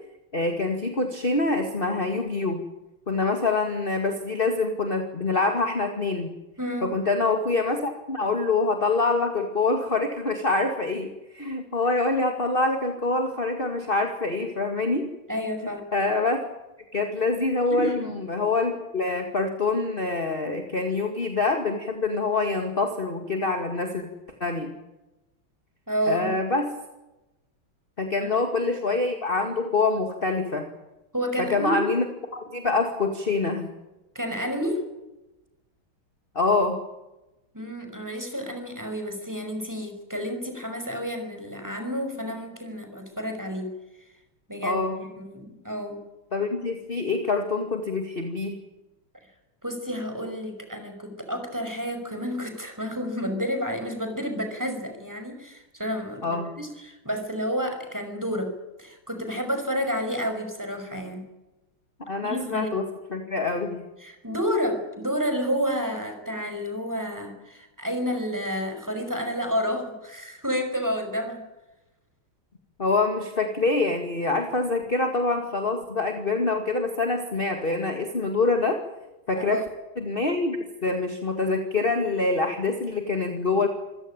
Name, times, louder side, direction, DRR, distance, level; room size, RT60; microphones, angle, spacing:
voice 1, 0.3-2.6 3.1-6.3 6.8-15.1 15.9-16.4 16.9-24.1 24.4-24.7 26.1-26.7 28.0-30.7 31.4-32.0 32.3-33.7 36.3-36.8 44.6-45.0 46.3-48.6 56.2-56.5 62.1-62.8 63.1-63.9 72.8-78.8 79.3-79.6 80.0-83.7, left 3 dB, 25° left, 4 dB, 2.3 m, -25 dB
voice 2, 6.6-6.9 15.3-15.8 17.7-18.1 25.9-26.3 28.2-28.4 31.1-31.8 34.1-34.8 37.5-43.7 44.5-44.8 45.2-46.0 49.6-58.5 58.8-61.2 62.2-62.8 64.0-71.4 79.3-79.7, equal, 10° right, 6 dB, 5.5 m, -30 dB
27.0 x 16.5 x 9.0 m, 0.99 s
omnidirectional pair, 2.3 m